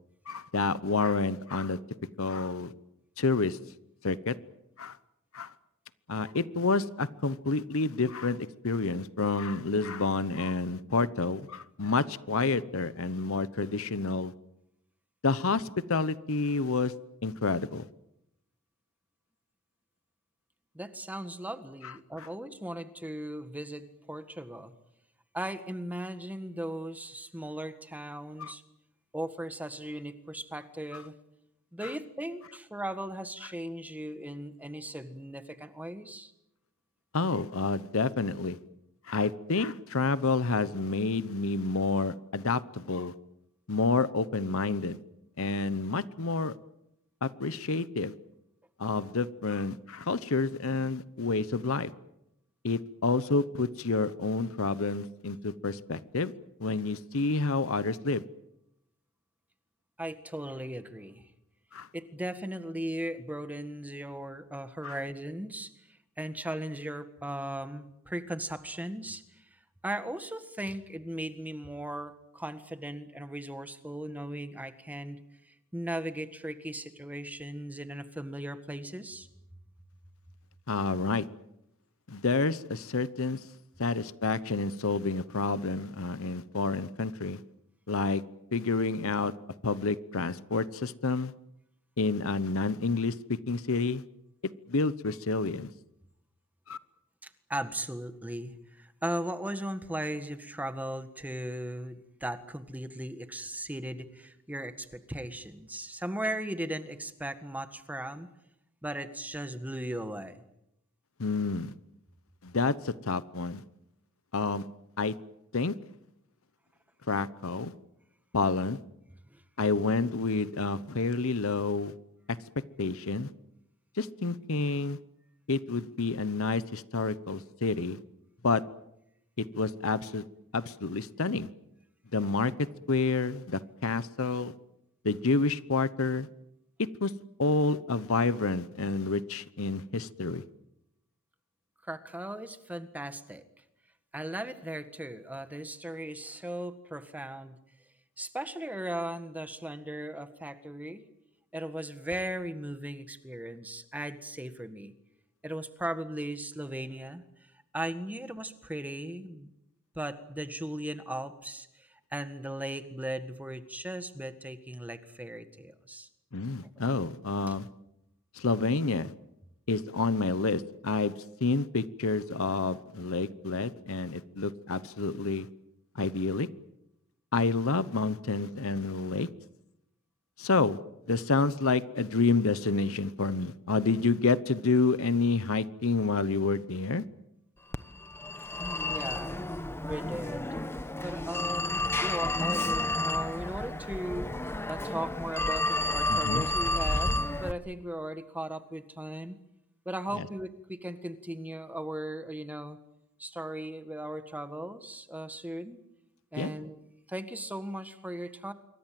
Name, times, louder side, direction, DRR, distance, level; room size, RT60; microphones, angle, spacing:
voice 1, 0.3-1.8 2.2-2.7 3.2-3.6 4.0-4.4 4.8-5.0 5.3-5.5 6.1-14.3 15.2-16.9 17.2-17.9 21.8-22.3 28.4-28.5 30.9-31.0 37.1-38.6 39.1-43.1 43.7-45.0 45.4-46.5 47.2-48.1 48.8-51.9 52.6-56.3 56.6-58.2 61.7-61.9 64.8-65.0 80.7-81.3 82.1-83.4 83.8-87.4 87.9-88.2 88.5-89.3 89.6-91.3 92.0-94.0 94.7-95.7 96.7-96.8 111.2-111.7 112.4-113.6 114.3-114.7 115.0-115.1 115.5-115.7 117.1-117.7 118.3-118.8 119.6-121.9 122.3-122.4 122.8-123.3 124.0-125.0 125.5-128.0 128.4-128.6 129.4-130.2 130.5-131.5 132.1-132.5 132.9-134.5 135.0-136.3 137.0-137.1 137.4-140.4 166.3-167.7 168.3-169.1 169.7-171.1 171.4-175.5 175.9-176.5 177.3-179.3 180.4-180.8 181.1-187.0 196.1-196.5 200.1-200.3 206.4-206.5, left 3 dB, 70° left, 16 dB, 0.9 m, -29 dB
voice 2, 20.7-24.7 25.3-28.6 29.1-31.1 31.7-36.3 60.0-61.2 61.9-65.7 66.2-69.2 69.8-75.2 75.7-79.3 97.2-108.3 108.8-110.4 119.3-119.4 141.9-143.4 144.1-147.6 148.2-151.0 151.5-154.9 155.4-157.2 157.7-159.5 159.9-166.1 167.5-167.6 188.6-189.3 189.9-190.6 191.0-194.3 194.7-199.4 199.8-202.8 203.2-205.8 206.3-206.8 207.1-208.5, right 1 dB, 5° right, 10 dB, 1.7 m, -37 dB
Telephone, 187.7-197.5, left 2 dB, 10° left, 0.9 m, -31 dB
27.0 x 24.0 x 7.7 m, 0.83 s
head